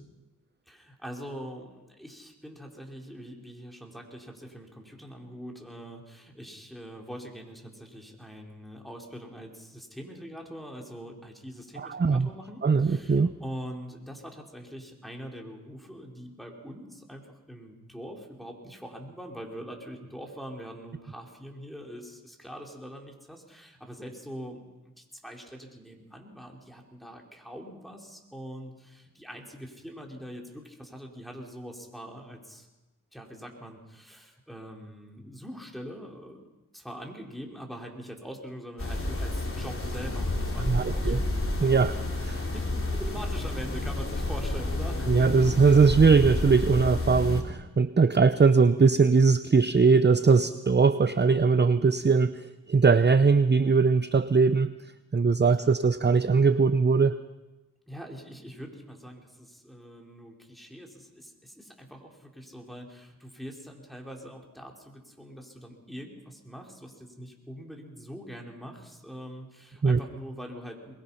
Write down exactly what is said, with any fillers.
Also, ich bin tatsächlich, wie wie ich ja schon sagte, ich habe sehr viel mit Computern am Hut. Äh, ich, äh, wollte gerne tatsächlich eine Ausbildung als Systemintegrator, also Ah, IT-Systemintegrator machen. spannend, okay. Und das war tatsächlich einer der Berufe, die bei uns einfach im Dorf überhaupt nicht vorhanden waren, weil wir natürlich 'n Dorf waren. Wir hatten nur 'n paar Firmen hier. Ist ist klar, dass du da dann nichts hast. Aber selbst so die zwei Städte, die nebenan waren, die hatten da kaum was. Und die einzige Firma, die da jetzt wirklich was hatte, die hatte so was zwar als, ja, wie sagt man, ähm, Suchstelle, äh, zwar angegeben, aber halt nicht als Ausbildung, sondern halt nur als Job selber. Und das war Ah, natürlich okay. Ja. bisschen problematisch am Ende, kann man sich vorstellen, oder? Ja, das ist das ist schwierig natürlich ohne Erfahrung. Und da greift dann so 'n bisschen dieses Klischee, dass das Dorf wahrscheinlich einfach noch 'n bisschen hinterherhinkt gegenüber dem Stadtleben, wenn du sagst, dass das gar nicht angeboten wurde. Ja, ich ich ich würde nicht mal sagen, dass es, äh, nur 'n Klischee ist. Es ist es ist einfach auch wirklich so, weil du wirst dann teilweise auch dazu gezwungen, dass du dann irgendwas machst, was du jetzt nicht unbedingt so gerne machst, ähm, einfach Mhm. nur, weil du halt 'n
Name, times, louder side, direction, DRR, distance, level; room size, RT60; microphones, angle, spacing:
voice 1, 0.7-32.7 33.1-36.5 36.7-41.8 42.5-45.3 57.9-70.9, equal, ahead, 1 dB, 4.5 m, -43 dB
voice 2, 11.8-12.3 12.6-13.3 40.7-41.2 41.6-42.4 45.1-52.4 52.7-54.7 55.1-57.2 69.8-70.0, right 5 dB, 30° right, 13 dB, 0.7 m, -21 dB
sound 1, 38.8-47.4, left 2 dB, 40° left, 3.6 m, -30 dB
23.5 x 21.0 x 5.7 m, 1.1 s
cardioid pair, 55°, 33 cm